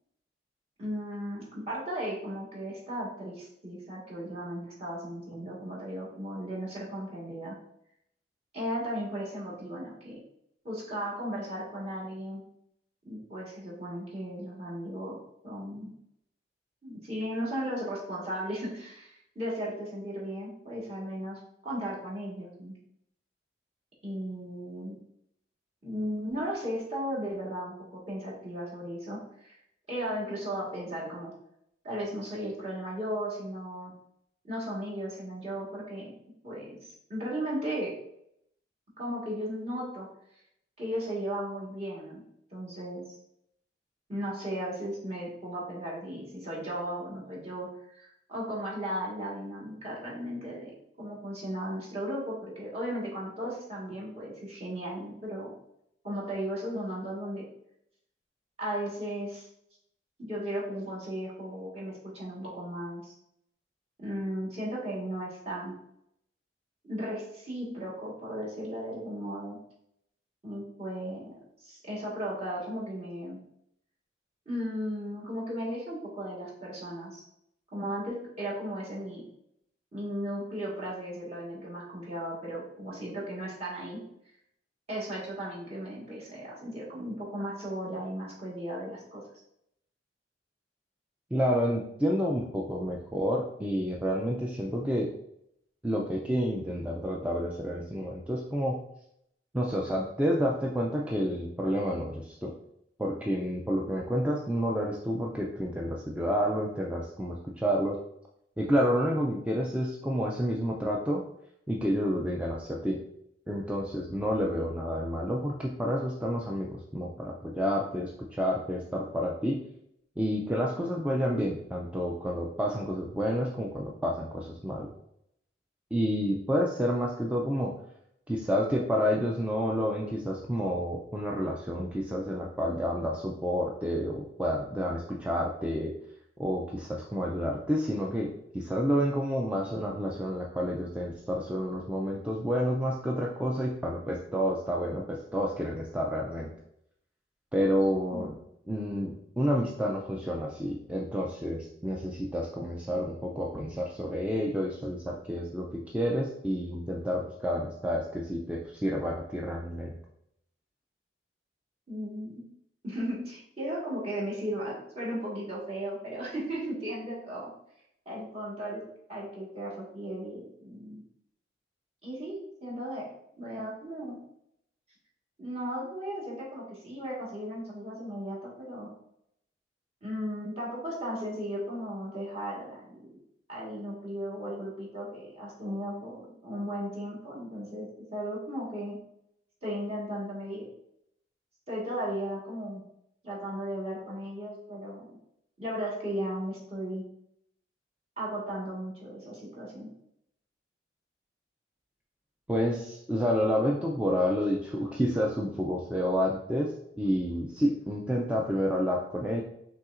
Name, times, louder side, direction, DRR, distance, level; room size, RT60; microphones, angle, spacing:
voice 1, 0.8-7.5 8.5-10.2 10.6-12.4 13.0-15.2 15.4-15.9 16.8-22.7 24.0-24.9 25.8-29.6 29.9-31.3 31.8-33.9 34.4-36.1 36.4-37.9 39.0-40.1 40.8-42.2 42.5-43.0 44.1-55.5 56.0-57.4 58.6-59.5 60.2-63.1 64.0-65.7 66.8-69.6 70.4-71.3 71.6-73.4 74.4-77.2 77.7-79.2 79.9-84.0 84.9-89.2 148.1-148.3 161.9-162.4 162.8-167.5 168.0-168.8 169.1-171.0 172.0-173.1 173.4-174.2 175.4-178.9 180.0-183.2 183.5-189.0 189.6-190.6 191.7-192.8 193.2-195.0 195.6-197.0 198.2-199.9, equal, 40° right, -5 dB, 1.5 m, -36 dB
voice 2, 91.3-95.1 95.8-98.8 99.5-102.5 103.0-108.0 108.6-111.2 111.7-113.0 113.5-119.6 120.2-124.9 125.9-127.7 128.3-135.9 136.4-138.3 138.5-146.5 147.5-148.3 148.7-159.9 202.5-209.4, equal, 10° right, -2 dB, 0.4 m, -29 dB
5.5 x 3.1 x 2.5 m, 0.75 s
head